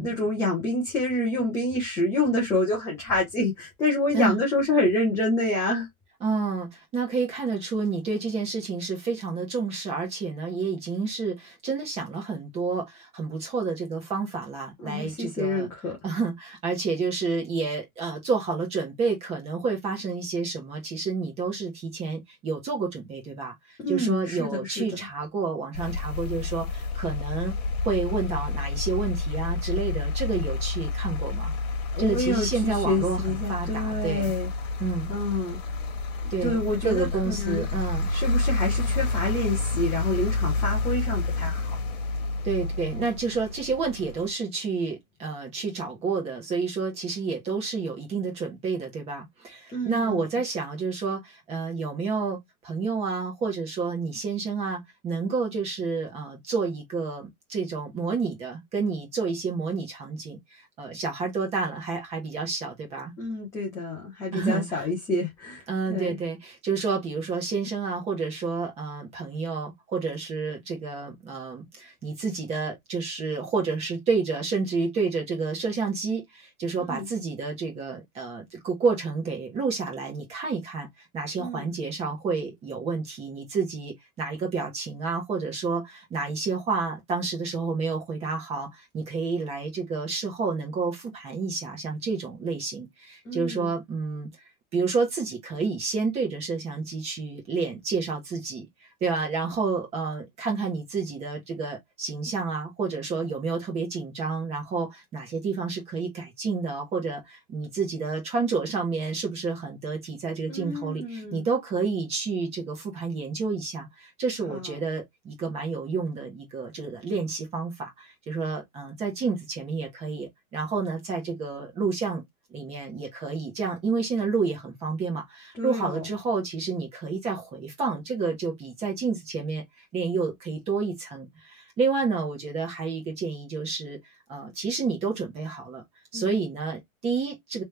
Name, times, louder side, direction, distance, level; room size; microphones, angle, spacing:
voice 1, 0.0-5.9 14.8-16.0 23.8-24.9 31.9-34.5 35.1-35.6 36.4-37.6 38.1-41.8 49.7-50.2 63.2-66.2 76.8-77.1 81.4-81.7 93.2-93.7 110.5-111.5 114.5-114.7 125.5-126.0 136.1-136.3, left 2 dB, 5° left, 0.5 m, -27 dB
voice 2, 6.2-15.7 16.0-27.5 27.8-31.5 32.0-34.3 34.8-35.1 36.3-38.1 42.4-63.1 64.3-64.9 65.7-80.9 81.1-94.3 94.7-98.7 99.0-122.2 122.5-134.0 134.3-135.8 136.1-137.6, right 4 dB, 15° right, 1.2 m, -30 dB
sound 1, 25.7-44.3, left 3 dB, 60° left, 1.5 m, -29 dB
3.2 x 3.2 x 3.1 m
hypercardioid pair, 165°, 42 cm